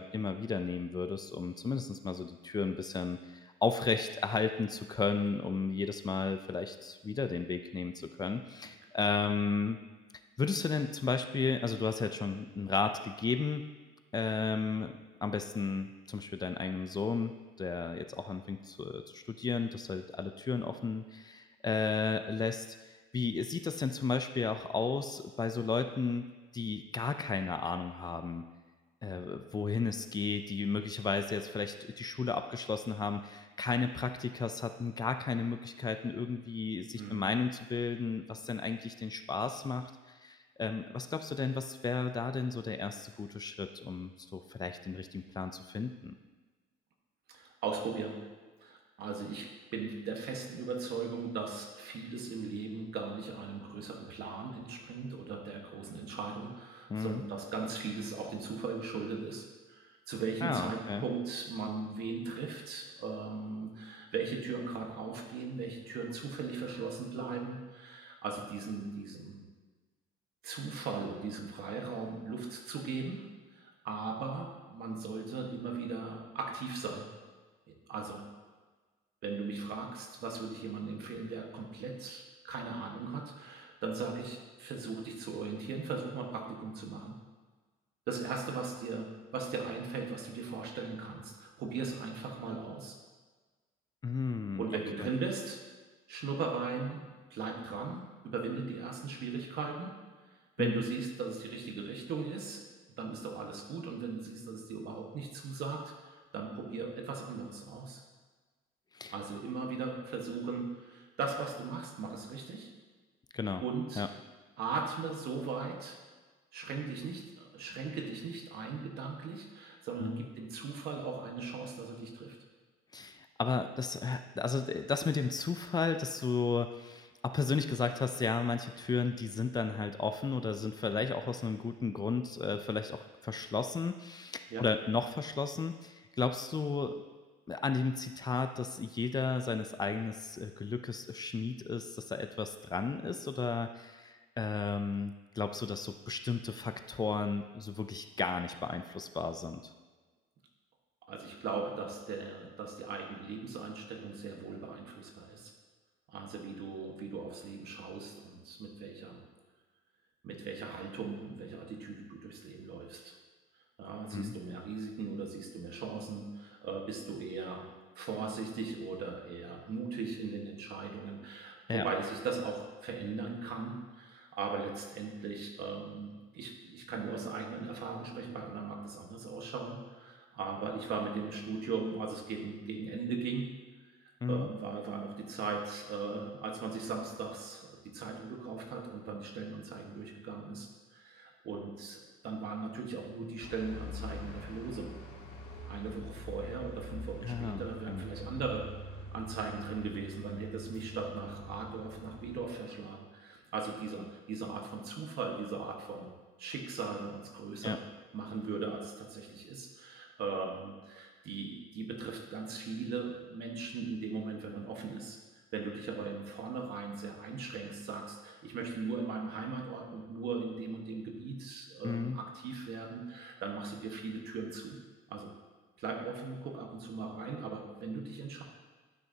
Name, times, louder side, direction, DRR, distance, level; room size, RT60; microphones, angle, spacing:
voice 1, 0.0-9.8 10.4-13.7 14.1-14.9 15.2-17.3 17.6-26.3 26.5-28.5 29.0-46.2 56.9-57.2 60.4-61.0 94.0-94.6 95.0-95.1 100.6-100.8 108.9-109.1 113.3-113.6 114.0-114.1 120.0-120.3 122.9-136.9 137.5-149.7 164.1-164.3 171.7-171.8 184.2-184.5 197.2-198.0 207.6-207.8 221.8-222.2, left 5 dB, 25° left, 9 dB, 0.4 m, -34 dB
voice 2, 47.3-48.2 48.6-69.4 70.4-73.2 73.5-77.1 77.7-78.2 79.2-87.2 88.1-93.0 94.6-95.6 96.1-97.0 97.3-99.9 100.6-102.6 103.0-108.0 109.1-112.7 113.6-114.1 114.6-116.0 116.5-122.4 134.5-134.6 151.1-155.5 156.1-159.2 160.2-163.2 163.8-167.6 167.9-183.5 184.3-194.9 195.7-198.7 199.1-206.1 206.4-207.8 208.1-215.2 215.5-224.8 225.1-225.3 225.8-228.4, right 5 dB, 70° right, 2 dB, 1.4 m, -39 dB
sound 1, 193.4-202.4, left 1 dB, 80° left, 1.6 m, -45 dB
12.0 x 6.4 x 2.8 m, 1.3 s
cardioid pair, 110°, 17 cm